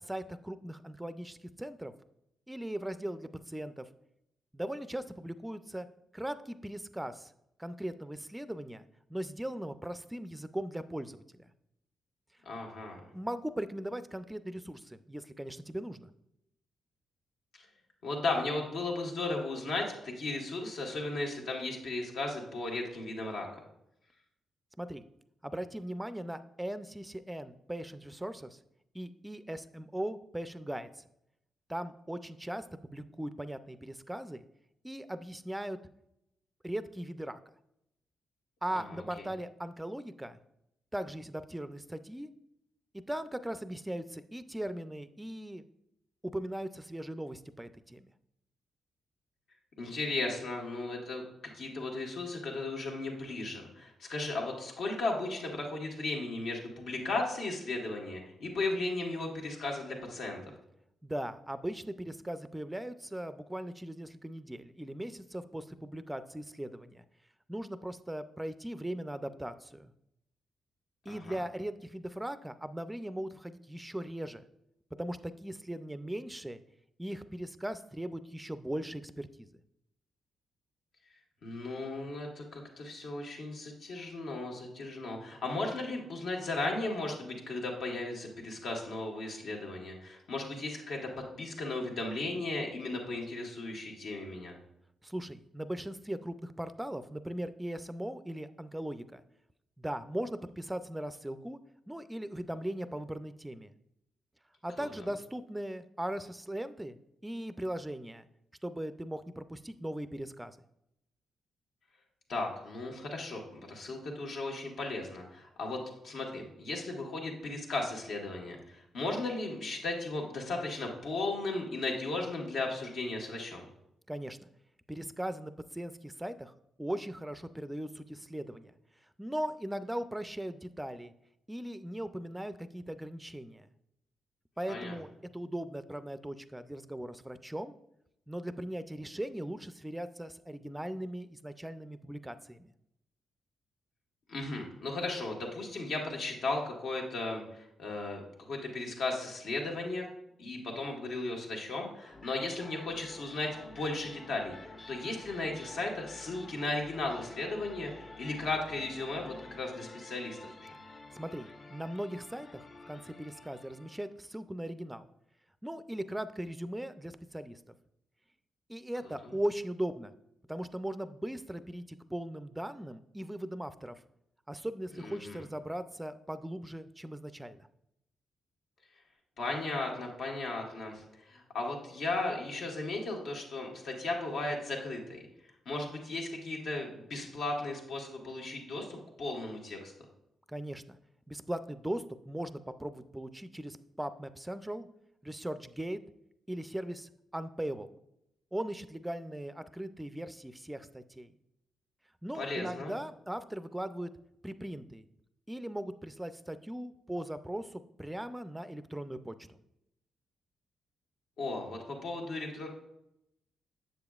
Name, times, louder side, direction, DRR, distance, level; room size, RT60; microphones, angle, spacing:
voice 1, 0.0-1.9 2.5-3.9 4.5-5.9 6.1-7.3 7.6-8.8 9.1-11.5 13.1-16.1 24.8-25.0 25.4-28.6 28.9-31.0 31.7-34.4 34.8-35.8 36.6-37.4 38.6-40.4 40.9-42.3 42.9-45.6 46.2-48.1 61.0-67.0 67.5-69.9 71.1-74.4 75.0-76.6 77.0-79.5 95.0-99.2 99.8-101.6 101.9-103.7 104.6-107.0 107.2-108.3 108.6-110.6 124.1-124.4 124.9-128.7 129.2-131.1 131.5-133.7 134.6-135.1 135.3-137.8 138.3-142.7 161.1-165.1 165.6-167.6 168.7-170.1 170.5-174.0 174.5-177.7 190.5-191.0 191.3-194.9 195.2-196.0 196.5-197.9 198.5-201.3 202.2-204.1 204.4-205.1 205.5-209.6, right 1 dB, 10° right, 12 dB, 0.4 m, -39 dB
voice 2, 12.4-13.0 17.6-17.7 18.0-23.5 38.7-38.8 49.8-51.2 51.5-60.4 71.1-71.3 81.4-91.1 91.4-94.5 104.8-104.9 112.3-123.6 134.7-134.9 144.3-148.2 148.5-150.1 150.4-160.7 169.2-169.3 175.0-175.4 179.4-185.2 185.6-189.9 202.3-202.9 211.4-212.7, left 2 dB, 70° left, 0 dB, 1.5 m, -36 dB
sound 1, 152.0-164.2, left 2 dB, 40° left, 0.9 m, -50 dB
7.6 x 6.9 x 2.4 m, 0.80 s
cardioid pair, 70°, 0 cm